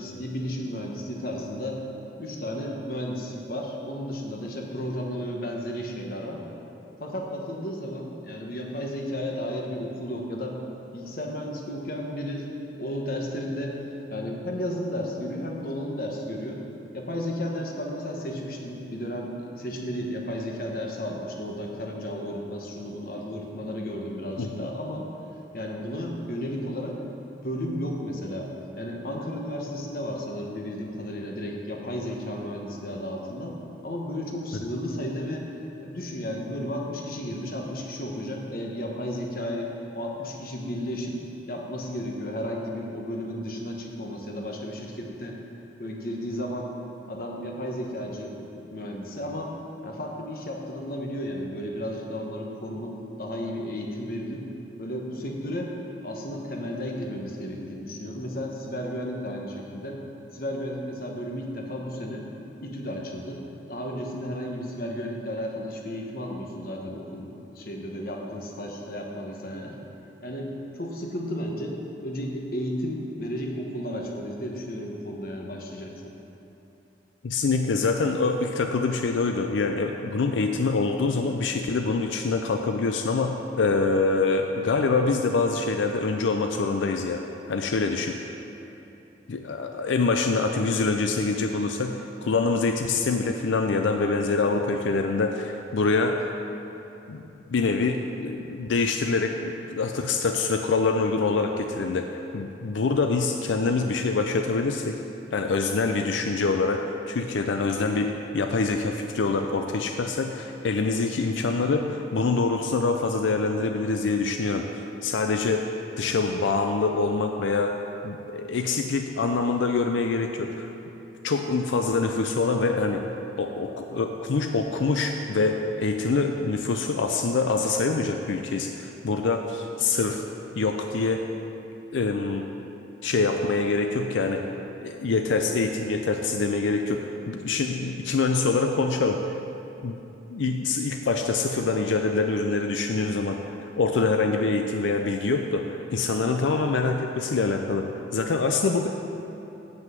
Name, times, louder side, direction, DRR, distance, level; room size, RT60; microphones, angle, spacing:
voice 1, 0.0-1.8 2.2-6.4 7.0-10.6 10.9-12.5 12.8-13.8 14.1-16.6 16.9-25.1 25.5-27.0 27.4-28.5 28.8-33.6 33.8-35.5 35.8-41.2 41.5-45.4 45.8-46.7 47.1-49.5 49.8-54.4 54.8-55.7 56.0-60.0 60.3-62.2 62.6-63.4 63.7-67.3 67.5-69.8 70.2-76.1, equal, 50° left, 0 dB, 1.1 m, -33 dB
voice 2, 77.2-88.1 89.3-96.3 97.1-105.0 105.3-114.7 115.0-115.7 116.0-117.7 118.0-120.7 121.2-123.0 123.4-130.2 130.6-131.3 131.9-132.5 133.0-134.4 134.8-139.3 139.8-139.9 140.3-143.4 143.8-148.9, left 4 dB, 90° left, 4 dB, 0.5 m, -25 dB
7.9 x 6.1 x 7.5 m, 3.0 s
head